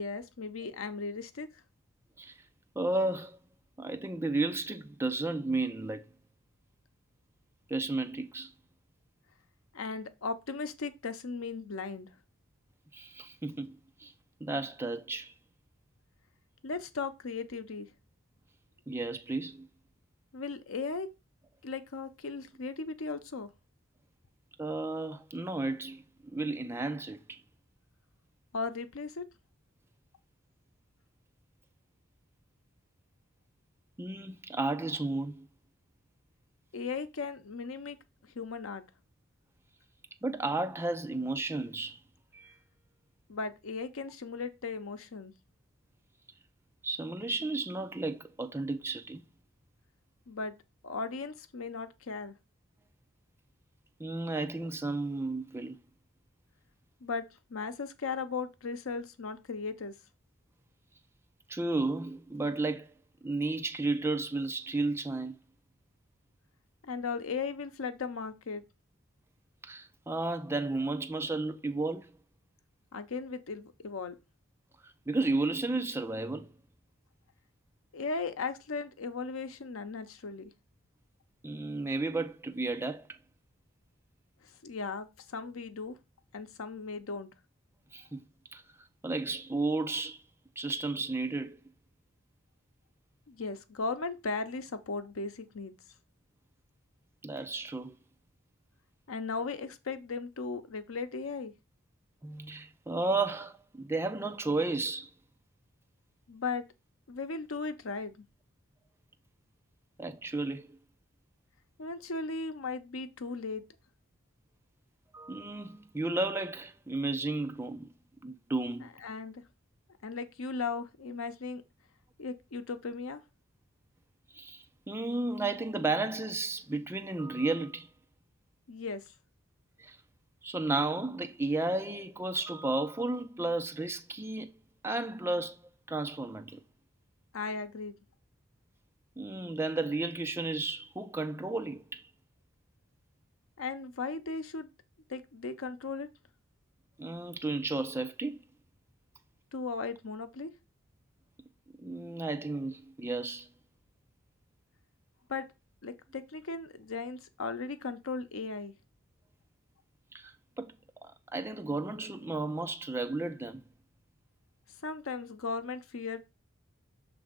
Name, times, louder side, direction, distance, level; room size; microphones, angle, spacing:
voice 1, 0.0-1.5 9.7-12.1 16.6-17.9 20.3-21.1 21.6-23.5 28.5-29.3 36.7-38.0 38.3-38.9 43.3-45.3 50.3-50.6 50.8-52.3 57.0-57.2 57.5-59.9 66.8-68.6 72.9-74.1 77.9-80.5 84.6-86.0 86.3-87.3 93.3-95.7 99.1-101.5 106.3-106.7 107.1-108.2 111.8-113.6 119.0-119.4 120.0-121.6 122.2-123.2 128.7-129.0 137.3-137.9 143.6-144.7 145.1-146.1 149.5-150.5 155.3-155.5 155.8-158.7 164.8-166.3, left 4 dB, 85° left, 0.7 m, -37 dB
voice 2, 2.8-3.4 3.8-6.0 7.7-8.5 12.9-14.1 14.4-15.3 18.9-19.7 24.6-27.4 34.0-35.5 40.2-42.0 42.3-42.5 46.8-49.2 54.0-55.8 61.5-62.9 63.2-65.3 69.6-72.1 74.8-76.5 81.4-83.2 87.9-88.2 88.5-88.6 89.0-90.2 90.6-91.6 97.2-98.0 102.2-105.1 110.0-110.8 115.1-117.9 118.2-118.9 124.3-127.9 129.8-130.0 130.4-134.5 134.8-135.6 135.9-136.6 139.2-142.0 147.0-148.4 151.8-153.5 160.1-160.7 161.0-163.6, right 2 dB, 10° right, 0.5 m, -33 dB
6.3 x 3.4 x 5.0 m
head